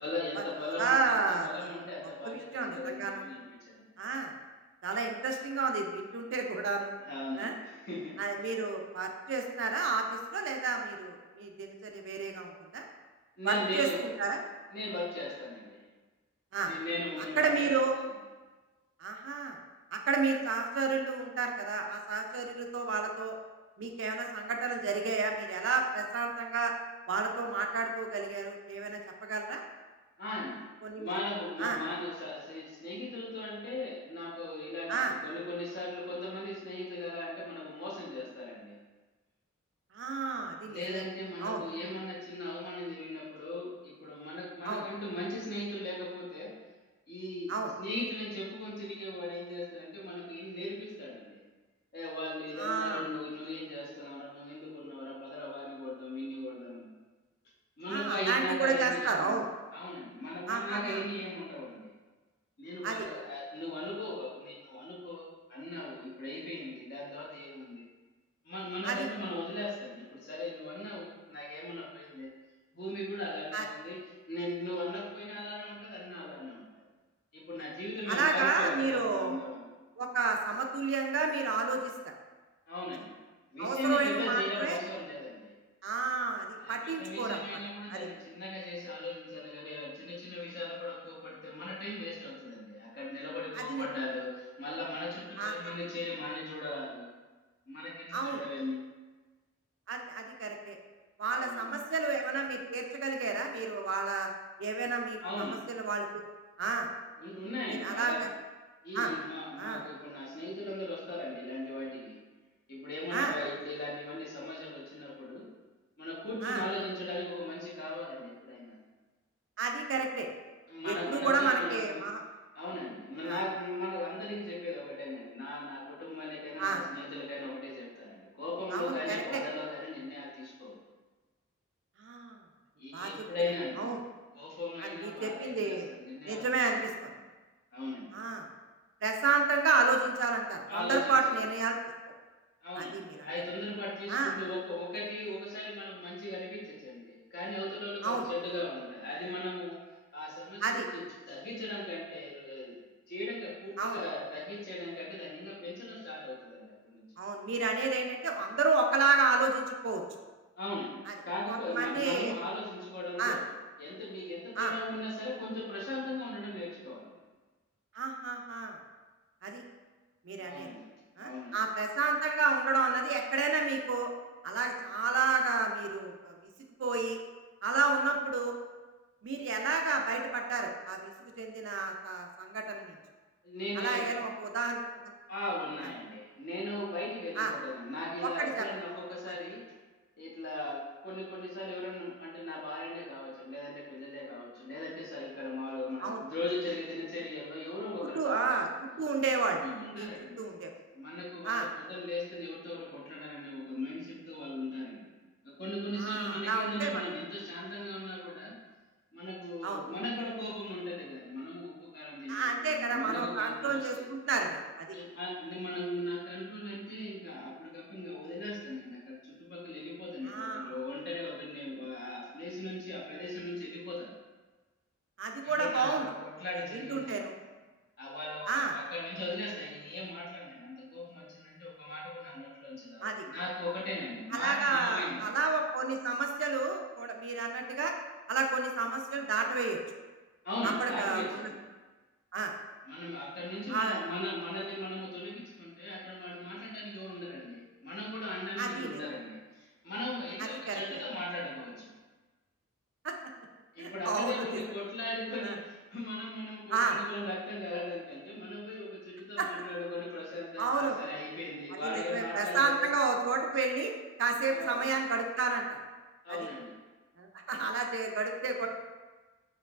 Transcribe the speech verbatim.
అలా ఎంత బట్ బలం ఆ! ఉంటుందంటే, బలం ఉంటే ఎంత గొప్ప బాగా విషయం నిజంగాను. జరుగుతుందనిపించింది. ఆ! చాలా ఇంట్రెస్టింగ్‌గా ఉంది ఇది వింటుంటే కూడాను. ఆ! అవునండి. అది మీరు వర్క్ చేస్తున్నారా ఆఫీస్‌లో? లేదా మీరు మీ దినచర్య వేరేగా ఉంటుందా? నేను వర్క్ నేను చేస్తుంటారా? నేను వర్క్ చేస్తానండి. ఆ! నే నేను ఓన్‌గా అక్కడ వర్క్ మీరు చేస్తాను. ఆహా! అక్కడ మీ సహచరులు ఉంటారు కదా! ఆ సహచరులతో వాళ్ళతో మీకేమైనా సంఘటనలు జరిగాయా? మీరెలా ప్రశాంతంగా వాళ్ళతో మాట్లాడుకోగలిగారు? ఏమైనా చెప్పగలరా? ఆ! కొన్ని విష్ మనకు మ ఆ! మన స స్నే స్నేహితులతో అంటే నాకు ఇలాగ ఆ! కొన్ని కొన్ని సార్లు కొంతమంది స్నేహితులు ఎలా అంటే మనకు మోసం చేస్తారండి. ఆ! అది నిజమే. లేదంటే మనకు అవును. ఏమన్నా చిన్న అవమానం జరిగినప్పుడు, ఇప్పుడు మనకు అవును. మనకంటూ మంచి స్నేహితులు లేకపోతే, ఈ అవును. స్నేహితులని చెప్పుకొని తిరిగేవాడు ఏం చేస్తాడంటే, మనకు ఇన్ని నేర్పిస్తాడండి. "ఏ వాళ్ళు ఇది అన్నారు. ఆ! నువ్వు నువ్వేం చేస్తున్నావురా? నువ్వెందుకున్నావురా? పదరా వాడిని కొడదాం, వీడిని కొడదాం." ఆ! మనకు అలాంటివి అయన్నాక కూడా అయన్నీ చేస్తారు. అవును. అవునండి. మనకన్నాక ఆహాహా! అయన్నీ ఏముండవండి. నేను అది. వాళ్ళు ఆహ్, నువ్వనుకో ని నువ్వనుకో, అన్నావు. ఇప్పుడయిపోయింది. దాని తర్వాత ఏముంది? మన అది. మనకంటూ మనం వదిలేస్తాం. ఇప్పుడు సరే నువ్వన్నావు. నాకేమన్నా పోయింది. భూమి గూడా అలానే అది. ఉంది. నేను నువ్వు అనకపోయినా అలానే ఉంటది. అన్నా అలానే ఉంటది. ఇప్పుడు నా అది. జీవితం మీద అలాగా మారిపోయింది మీరు దాని దాని ద్వారా. ఒక సమతుల్యంగా మీరు ఆలోచిస్తారు. అవునండి. విషయాన్ని అవసరమైనవి పెద్దగా మాత్రమే చేయాల్సిన అవసరం లేదండి. ఆ! అది అది పెద్ద పట్టించుకోరనమాట. విషయమైనా గూడా అది. దాన్ని చిన్నగా చేసి ఆలోచించాలి గానీ, ఆ చిన్న చిన్న విషయాలకు కూడా కోప్పడితే మన టైం వేస్ట్ అవుతదండి. అక్కడ నిలబడి అది ని కోప్పడ్డాలు, మళ్ళా మన చుట్టూ పది ఆహా! మంది చేరి మనల్ని చూడడాలు, మనకెందుకు అవును. అవన్నీ? అది అది కరెక్టే. వాళ్ళ అవునండి. సమస్యలు ఏమైనా మీరు తీర్చగలిగారా? మీరు వాళ్ళ ఏవైనా మీ అవును. సమస్యలు వాళ్ళు ఆ! ఉన్ మీరు ఉన్నాయండి. చాలా అలాగా ఈ ఆ! మా ఆ! మాకు ఇప్పుడు నా స్నేహితులందరూ వస్తారండి ఇలాంటి వాటికి. ఆ! ఇప్పుడేమన్నా ఇట్లా ఇలాంటివన్నీ సమస్యలొచ్చినప్పుడు, మనం ఆ! కూర్చొని ఆలోచించడానికి ఒక మనిషి కావాలండి ఎప్పుడైనా. అది కరెక్టే. మన ఎప్పుడు కూడా మనకి మన మనకి మహా అవునండి. మ ఆ! నాకు మనకు అందరికి చెప్పేది ఒకటేనండి. నా నా కుటుంబానికైనా, ఆ! నా స్నేహితులకైనా ఒకటే చెప్తానండి. కోపంలో అవును. గాని, కరెక్టే. బాధలో గాని నిర్ణయాలు తీసుకోవద్దు. ఆ! అది ఎ బా ఎప్పుడైనా చెప్తున్నారు. అండి. అవును. కోపంలో అది అయినా, మీరు బాధ చెప్పింది అయినా అసలు నిర్ణయాలు నిజమే తీసుకోవద్దు. అనిపిస్తోంది. అవునండి. ఆ! ప్రశాంతంగా ఆలోచించాలంటారు. తొందరపాటు ఆలోచించాలి. నిర్ణయాలు తీసుకోకూడదు. అది అవునండి. అయి మీరన్నది. తొందరపాటు ఆ! తీసుకుంటే ఒక ఒకటి ఒకసారి మనకు మంచిగా అనిపించొచ్చండి. కానీ అవతలోళ్ళకి అది అవును. చెడ్డగా ఉంటది. అది మనము ఆ అది. సమస్యని చి చి తగ్గించడం కంటే రు చేయడం క పూర్తిగా అవును. తగ్గిచ్చేయడం కంటే దాన్నింకా పెంచడం స్టార్ట్ అవుతదండి అక్కడి నుంచి. అవును. మీరనేదేంటంటే అందరూ ఒకలాగా ఆలోచించకపోవచ్చు. అవునండి. అది. కాకపో మ కొంతమంది మనం ఆ! ఆలోచించుకోవడంలో ఎంత మీకెంత ఆ! తేడా ఉన్నా సరే కొంచెం ప్రశాంతంగా ఉండడం నేర్చుకోవాలి. ఆహాహా! అది మీరనేది. అవునండి. ఆ! ఆ అవునండి. ప్రశాంతంగా ఉండడం అన్నది ఎక్కడైనా మీకు అలా చాలాగా మీరు విసిగిపోయి, అలా ఉన్నప్పుడు మీరు ఎలాగా బయటపడ్డారు? ఆ విసుగు చెందిన స సంఘటన నుంచి? నేను అలా ఏమైనా ఒక ఉదాహరణ చెప్పగలరా? ఆ! ఆ! ఉన్నాయండి. నేను బయటికి ఆ! వెళ్ళిపోతానండి. నాకిలా ఒక్కటి ఎప్పుడన్నా చెప్పండి. అది. ఒక్కొక్కసారి ఇట్లా కొన్ని కొన్ని సార్లు ఎవరన్నా అంటే నా భార్యనే కావచ్చు, లేదంటే పిల్లలే కావచ్చు, లేదంటే స ఇక్కడ మాములుగా మన అవును. రోజు జరిగే దినచర్యల్లో ఎవరో ఒకరు చుట్టూ ఆ! కావచ్చు. చుట్టూ ఉండేవాళ్ళు. హ్మ్. మీ చుట్టూ ఉంటారండి. ఉండేవాళ్ళు. మనకు ఆ! వాళ్ళ పొద్దున్న లేస్తేనే ఎవరితో ఒకరు కొట్లాడాలనే ఒక మైండ్ సెట్‌తో వాళ్ళుంటారండి. కొన్ని కొన్ని ఆ! సార్లు అలా ఉంటే మనకేందంటే మనం మటుకు ఎంతో శాంతంగా ఉన్నా గూడా మనకు అవును. మనకు కూడా కోపం ఉంటది గదా! మనం ఉప్పు, కారం ఆ! అంతే తినేటప్పుడు కదా! మనం మనకు కంట్రోల్ కోపమొస్తది. చేసుకుంటున్నారు మీరు. అది. ఎ ఆహ్, నే మనం నా కంట్రోల్ అంటే ఇంకా అప్పటికప్పుడు ఇంక వదిలేస్తానండి. అక్కడ చుట్టుపక్కల ఎళ్ళిపోతాను ఆ! ఎక్కడికక్కడ. ఒంటరిగా ఒకడిని ఆహ్, ఆ ప్లేస్ నుంచి, ఆ ప్రదేశం నుంచి ఎళ్ళిపోతాను. అది కూడా ఎక్కడ ఆ బావుంది. కొట్లాట ఇది జరిగినప్పుడు. వింటుంటేను. ఆ వాళ్ళ ఒక ఆ! అక్కడి నుంచి వదిలేస్తా. ఇంక ఏం మాట్లాడనండి. అంత కోపం వచ్చిందంటే ఒక మాట కూడా నా నోట్లోంచి రాదు. అది. నాకు ఒకటేనండి. మాట అలాగా మన మైండ్. అలా ఒక కొన్ని సమస్యలు కూడా మీరన్నట్టుగా అలా కొన్ని సమస్యలు దాటవేయొచ్చు. అవునండి. అప్పటిక ఉన్న దాటవేయొచ్చండి. ఆ! మనం అక్కడి నుంచి ఆ! మన మన మనల్ని మనము తొలగించుకుంటే అక్కడ వాడు మాట్లాడడానికి ఎవరు ఉండరండి. మనం కూడా అనడానికి అది వీళ్ళు నిజం. ఉండరండి. మనం అయితే అది ఒక కరెక్టే. జట్టుగా మాట్లాడుకోవచ్చు. ఇప్పుడు అక్కడే అవును. ఉండి నిజం. కొట్లాడుకొని ఆ! మనం మనం ఆ! కొట్లాడుకొని రక్తం కారడం కంటే, మనం పోయి ఒక చెట్టుతో మాట్లాడుకొని ప్రశాంతంగా అవును. సరే అయిపోయింది. అది వాడేం నిజమే. మాట్లాడలేకపోతే ప్రశాంతంగా ఒక చోటకి వెళ్ళి కాసేపు అవును. సమయాన్ని గడుపుతానంటారు. అది. అవునండి. అలా చే గడిపితే కూడా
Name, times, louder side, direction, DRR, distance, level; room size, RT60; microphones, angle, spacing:
voice 1, 0.0-3.9 7.0-8.2 13.4-14.0 14.7-15.8 16.6-17.8 30.2-30.7 31.0-38.8 40.7-46.5 47.1-51.4 51.9-56.9 57.8-59.5 59.7-61.9 62.6-67.8 68.4-72.3 72.7-76.8 77.3-79.7 82.7-83.1 83.5-85.5 86.6-97.1 97.7-98.8 101.3-101.8 105.2-105.6 107.2-108.3 108.8-112.2 112.7-115.5 116.0-118.8 120.7-122.0 122.5-130.8 132.8-134.0 134.3-136.9 137.7-138.2 140.7-141.4 142.6-149.8 150.1-152.8 153.1-157.1 160.6-163.4 163.8-167.1 170.4-170.9 171.2-171.6 183.4-184.2 185.3-189.6 190.2-198.4 199.6-200.5 200.9-205.1 205.4-208.6 209.1-214.1 214.9-224.1 225.4-227.2 228.0-235.3 240.4-241.6 242.9-251.9 253.7-262.9 264.4-264.9 266.2-266.7, left 1 dB, 50° left, -4 dB, 0.9 m, -39 dB
voice 2, 0.8-1.7 2.2-3.2 4.0-4.3 4.8-6.9 7.4-7.5 8.2-12.8 13.4-14.4 16.5-16.7 17.4-17.9 19.0-19.6 19.9-23.3 23.8-26.7 27.1-29.6 30.8-31.1 31.6-31.8 34.9-35.1 39.9-41.0 41.4-41.6 44.7-44.8 47.5-47.7 52.6-53.1 57.9-59.5 60.5-61.0 62.8-63.1 68.8-69.1 73.5-73.6 78.1-79.3 80.0-82.1 83.6-84.8 85.8-87.4 87.9-88.0 93.5-93.9 95.4-95.5 98.1-98.4 99.9-100.8 101.2-104.3 104.6-106.2 106.6-106.9 107.7-108.3 108.9-109.1 109.6-109.8 113.1-113.3 116.4-116.6 119.6-120.3 120.8-122.2 123.2-123.4 126.6-126.8 128.7-129.2 132.0-132.4 132.9-133.1 133.8-134.0 134.8-135.9 136.3-137.1 138.1-138.5 139.0-141.7 142.8-143.1 144.1-144.3 148.0-148.3 150.6-150.9 153.8-154.0 157.2-160.0 161.1-161.2 161.5-162.3 163.2-163.4 164.6-164.7 167.9-168.8 169.4-169.6 170.3-170.7 171.2-174.1 174.4-176.3 176.8-177.2 177.6-178.5 179.2-181.1 181.4-182.9 183.8-185.1 187.4-187.5 188.4-188.6 189.3-189.4 196.0-196.2 198.1-198.7 199.0-199.7 200.0-200.1 200.4-200.7 201.4-201.7 206.0-207.0 209.6-209.8 212.3-215.0 220.3-220.7 225.2-226.0 226.7-227.3 228.5-228.7 233.0-233.3 234.3-237.9 238.3-239.8 240.6-241.5 242.3-242.5 243.7-244.0 248.6-249.0 250.4-251.0 253.0-253.1 253.8-254.6 255.4-255.6 256.7-257.0 259.4-259.5 260.6-261.0 261.8-263.9 264.2-265.8 266.3-266.4 267.2-268.7, right 4 dB, 65° right, 3 dB, 0.4 m, -31 dB
4.4 x 3.0 x 2.4 m, 1.2 s
head